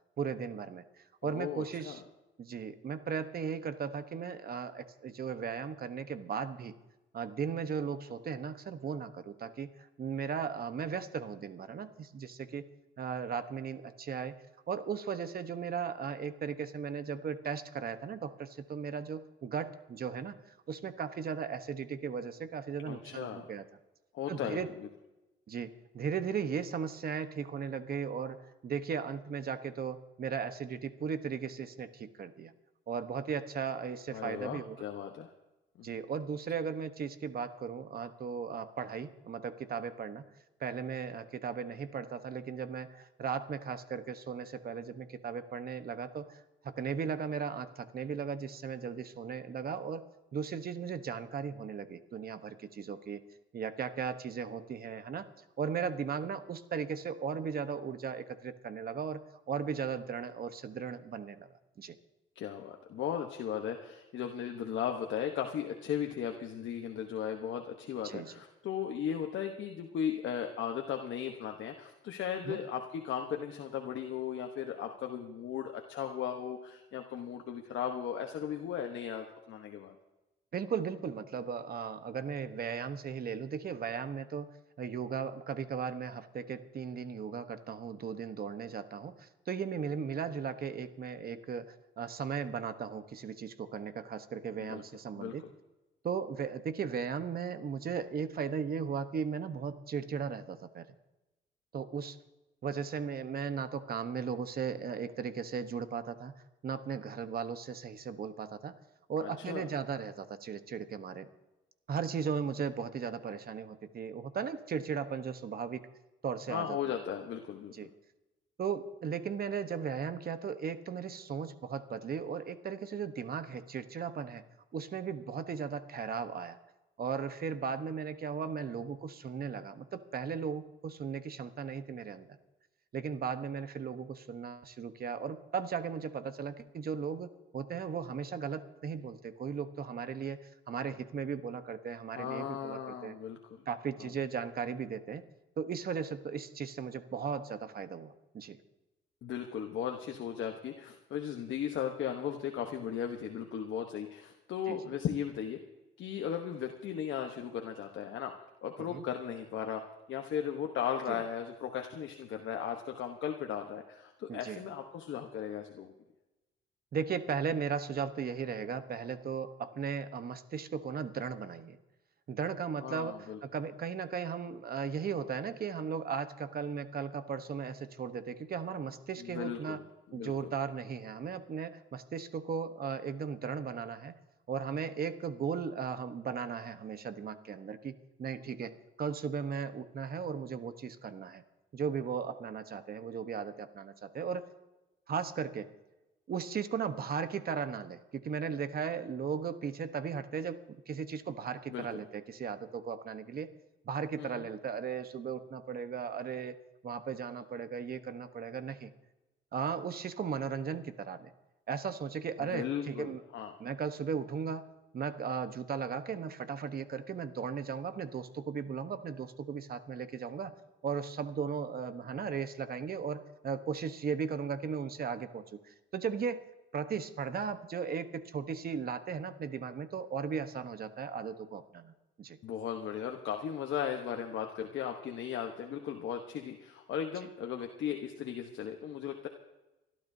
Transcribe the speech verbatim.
पूरे दिन भर में। और मैं ओह! अच्छा। कोशिश जी, मैं प्रयत्न यही करता था कि मैं अ, एक्स जो है व्यायाम करने के बाद भी अ, दिन में जो लोग सोते हैं ना अक्सर वो ना करूँ ताकि मेरा अ, मैं व्यस्त रहूँ दिन भर, है ना? जिस जिससे कि अ, रात में नींद अच्छी आए और उस वज़ह से जो मेरा अ, एक तरीके से मैंने जब टेस्ट कराया था ना डॉक्टर से तो मेरा जो गट जो है ना, उसमें काफ़ी ज़्यादा एसिडिटी की वज़ह से काफ़ी ज़्यादा नुकसान अच्छा, हो गया था। तो होता धीरे है, बिल्कुल। जी, धीरे-धीरे ये समस्याएँ ठीक होने लग गई और देखिए अंत में जाके तो मेरा एसिडिटी पूरी तरीके से इसने ठीक कर दिया और बहुत ही अच्छा इससे अरे फ़ायदा भी वाह! हुआ। क्या बात है। जी, और दूसरे अगर मैं चीज़ की बात करूँ अ, तो अ, पढ़ाई मतलब किताबें पढ़ना। पहले मैं अ, किताबें नहीं पढ़ता था लेकिन जब मैं रात में ख़ास करके सोने से पहले जब मैं किताबें पढ़ने लगा तो थकने भी लगा मेरा आँख थकने भी लगा जिससे मैं जल्दी सोने लगा और दूसरी चीज़ मुझे जानकारी होने लगी दुनिया भर की चीज़ों की या क्या-क्या चीज़ें होती हैं, है ना? और मेरा दिमाग ना उस तरीके से और भी ज़्यादा ऊर्जा एकत्रित करने लगा और और भी ज़्यादा दृढ़ और सुदृढ़ बनने लगा। जी। क्या बात है! बहुत अच्छी बात है। ये जो आपने बदलाव बताए काफ़ी अच्छे भी थे आपकी ज़िंदगी के अंदर जो आए, बहुत अच्छी बात है। जी, जी। तो ये होता है कि जब कोई अ, आदत आप नई अपनाते हैं, तो शायद हुँ। आपकी काम करने की क्षमता बढ़ी हो या फिर आपका कोई मूड अच्छा हुआ हो या आपका मूड कभी खराब हुआ हो, ऐसा कभी हुआ है नई आदत अपनाने के बाद? बिल्कुल, बिल्कुल मतलब अ, अगर मैं व्यायाम से ही ले लूँ, देखिए व्यायाम में तो योगा कभी-कभार मैं हफ़्ते के तीन दिन योगा करता हूँ, दो दिन दौड़ने जाता हूँ। तो ये मैं मिल मिला-जुला के एक मैं एक अ, समय बनाता हूँ किसी भी चीज़ को करने का, ख़ास करके व्यायाम से बिल्कुल, संबंधित। बिल्कुल। तो व्य देखिए व्यायाम में मुझे एक फ़ायदा ये हुआ कि मैं ना बहुत चिड़चिड़ा रहता था पहले। तो उस वजह से मैं मैं ना तो काम में लोगों से अ, एक तरीके से जुड़ पाता था, ना अपने घर वालों से सही से बोल पाता था और अच्छा, अकेले ज़्यादा रहता था चिड़-चिड़ के मारे। हर चीज़ों में मुझे बहुत ही ज़्यादा परेशानी होती थी। होता है ना कि चिड़चिड़ापन जो स्वाभाविक तौर से आ हाँ, हो जाता है। जाता है। बिल्कुल, जी। बिल्कुल। तो लेकिन मैंने जब व्यायाम किया तो एक तो मेरी सोच बहुत बदली और एक तरीके से जो दिमाग है, चिड़चिड़ापन है, उसमें भी बहुत ही ज़्यादा ठहराव आया। और फिर बाद में मैंने क्या हुआ मैं लोगों को सुनने लगा। मतलब पहले लोगों को सुनने की क्षमता नहीं थी मेरे अंदर। लेकिन बाद में मैंने फिर लोगों को सुनना शुरू किया और तब जाके मुझे पता चला कि जो लोग होते हैं वो हमेशा गलत नहीं बोलते। कोई लोग तो हमारे लिए हमारे हित में भी बोला करते हैं, हमारे लिए भी बोला करते हैं। हाँ, बिल्कुल। काफ़ी हाँ। चीज़ें जानकारी भी देते हैं। तो इस वज़ह से तो इस चीज़ से मुझे बहुत ज़्यादा फ़ायदा हुआ। जी। बिल्कुल, बहुत अच्छी सोच है आपकी और जो ज़िंदगी के साथ आपके अनुभव थे काफ़ी बढ़िया भी थे, बिल्कुल, बहुत सही। जी, तो जी। वैसे ये बताइए कि अगर कोई व्यक्ति नई आदत शुरू करना चाहता है, है ना? और पर हुँ, वो हुँ। कर नहीं पा रहा या फिर वो टाल रहा जी। है, प्रोक्रेस्टिनेशन कर रहा है, आज का काम कल पे टाल रहा है, तो जी। ऐसे में आपका सुझाव क्या रहेगा ऐसे लोगों के लिए? देखिए, पहले मेरा सुझाव तो यही रहेगा, पहले तो अपने अ, मस्तिष्क को ना दृढ़ बनाइए। दृढ़ का मतलब हाँ, अ, बिल्कुल। कभी कहीं न कहीं हम अ, यही होता है ना कि हम लोग आज का कल में, कल का परसों में ऐसे छोड़ देते हैं क्योंकि हमारा मस्तिष्क ही उतना बिल्कुल, बिल्कुल। जोरदार नहीं है। हमें अपने मस्तिष्क को अ, एकदम दृढ़ बनाना है और हमें एक गोल अ, हम बनाना है हमेशा दिमाग के अंदर कि नहीं ठीक है, कल सुबह मैं उठना है और मुझे वो चीज़ करना है। जो भी वो अपनाना चाहते हैं, वो जो भी आदतें अपनाना चाहते हैं और ख़ास करके उस चीज़ को ना भार की तरह ना लें, क्योंकि मैंने देखा है लोग पीछे तभी हटते हैं जब किसी चीज़ को भार की तरह बिल्कुल। लेते हैं, किसी आदतों को अपनाने के लिए भार की हुँ, तरह ले हुँ। लेते हैं। अरे! सुबह उठना पड़ेगा, अरे! वहाँ पे जाना पड़ेगा, ये करना पड़ेगा, नहीं। अ, उस चीज़ को मनोरंजन की तरह लें। ऐसा सोचें कि अरे! ठीक है, बिल्कुल, म हाँ। मैं कल सुबह उठूँगा, मैं अ, जूता लगा के मैं फटाफट ये करके मैं दौड़ने जाऊँगा, अपने दोस्तों को भी बुलाऊँगा, अपने दोस्तों को भी साथ में लेके जाऊँगा और सब दोनों अ, है ना रेस लगाएँगे और अ, कोशिश ये भी करूँगा कि मैं उनसे आगे पहुँचूँ। तो जब ये प्रतिस्पर्धा आप जो एक छोटी-सी लाते हैं ना अपने दिमाग में, तो और भी आसान हो जाता है आदतों को अपनाना। जी। बहुत बढ़िया और काफ़ी मज़ा आया इस बारे में बात करके। आपकी नई आदतें बिल्कुल बहुत अच्छी थी और एकदम जी। अगर व्यक्ति इस तरीके से चले तो मुझे लगता है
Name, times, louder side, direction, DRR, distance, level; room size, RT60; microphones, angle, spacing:
voice 1, 0.2-0.8 1.2-2.0 2.4-6.7 7.1-9.7 10.0-12.6 13.0-14.3 14.7-20.4 20.7-23.6 24.3-24.7 25.5-32.5 32.9-34.8 35.8-40.2 40.6-50.0 50.3-53.2 53.5-55.3 55.6-59.2 59.5-61.5 61.8-62.0 68.0-68.3 72.4-72.6 80.5-95.4 96.0-100.9 101.7-102.2 102.6-106.3 106.6-108.7 109.1-111.3 111.9-115.9 116.2-116.9 117.7-117.9 118.6-124.4 124.7-126.6 127.0-132.3 132.9-137.3 137.5-143.1 143.7-145.2 145.6-148.6 154.7-154.9 158.8-159.0 161.1-161.2 164.3-164.6 166.9-171.8 172.3-179.8 180.1-184.2 184.5-191.4 191.7-194.4 195.1-195.7 196.3-203.5 203.8-206.5 206.8-208.9 209.5-211.3 211.7-213.2 213.6-214.7 214.9-220.5 220.8-226.4 226.7-231.9 232.2-232.4, right 6 dB, 50° right, 11 dB, 1.0 m, -37 dB
voice 2, 1.2-2.0 22.9-23.5 24.1-24.9 34.1-35.3 35.8-35.9 62.4-79.9 94.6-94.8 95.2-95.3 109.2-109.7 116.5-117.7 142.2-143.4 144.0-144.1 149.2-155.6 156.0-158.3 158.6-159.8 160.1-165.9 172.8-173.4 179.2-179.8 180.1-180.5 201.7-201.8 204.2-204.5 212.4-213.6 232.4-239.3, left 9 dB, 75° left, 4 dB, 1.0 m, -37 dB
28.5 x 12.0 x 2.7 m, 1.0 s
cardioid pair, 90°, 20 cm